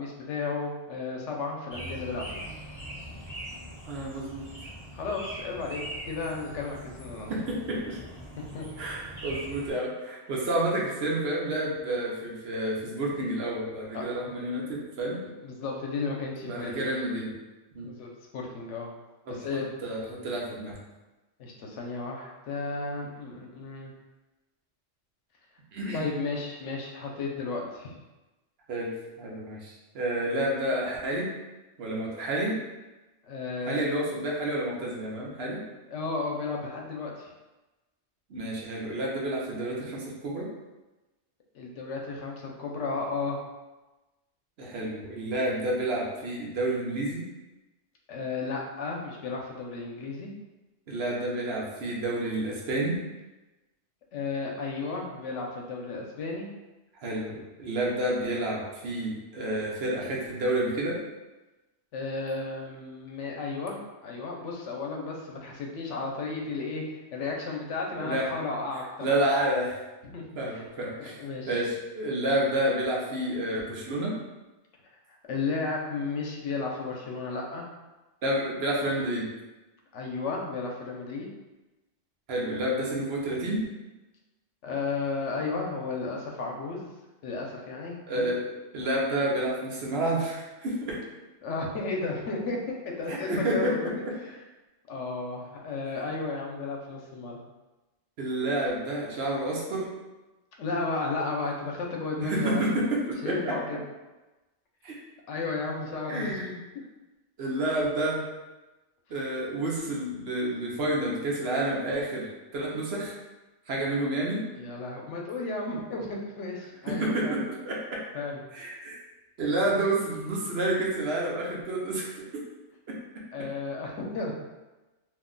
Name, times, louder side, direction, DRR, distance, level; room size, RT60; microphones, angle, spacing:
voice 1, 0.0-2.5 4.9-7.3 8.4-8.7 13.9-14.3 15.4-17.0 17.8-18.9 19.3-19.7 21.4-23.9 25.9-28.0 33.3-33.8 35.9-37.3 41.5-43.4 48.1-50.3 54.1-56.5 61.9-69.2 70.0-70.2 70.5-70.6 71.0-71.5 75.1-77.7 79.9-81.3 84.6-86.9 87.2-88.3 91.4-92.6 92.8-93.9 94.9-97.4 100.6-102.6 103.2-103.8 104.8-105.0 105.3-106.3 114.6-117.4 118.1-118.4 119.6-119.8 123.3-124.3, left 3 dB, 85° left, 0 dB, 0.9 m, -33 dB
sound 1, 1.7-9.7, right 1 dB, 10° left, 1.0 m, -42 dB
voice 2, 3.9-4.5 7.3-8.0 8.8-15.2 16.4-17.4 17.7-17.9 19.3-20.8 25.7-26.1 28.7-31.3 31.8-32.6 33.6-35.6 38.3-40.5 44.6-47.2 50.9-53.0 57.0-61.0 68.0-68.3 69.0-69.8 70.4-71.2 71.5-74.2 78.2-79.3 82.3-83.7 88.1-88.5 88.7-91.0 93.1-94.1 98.2-99.9 102.2-103.6 104.8-105.0 106.1-106.5 107.4-108.2 109.1-112.3 112.5-113.2 113.7-114.4 116.9-118.0 118.5-119.0 119.4-122.4 122.9-123.0, right 1 dB, 65° right, -3 dB, 0.9 m, -29 dB
2.6 x 2.1 x 3.7 m, 1.1 s
omnidirectional pair, 1.2 m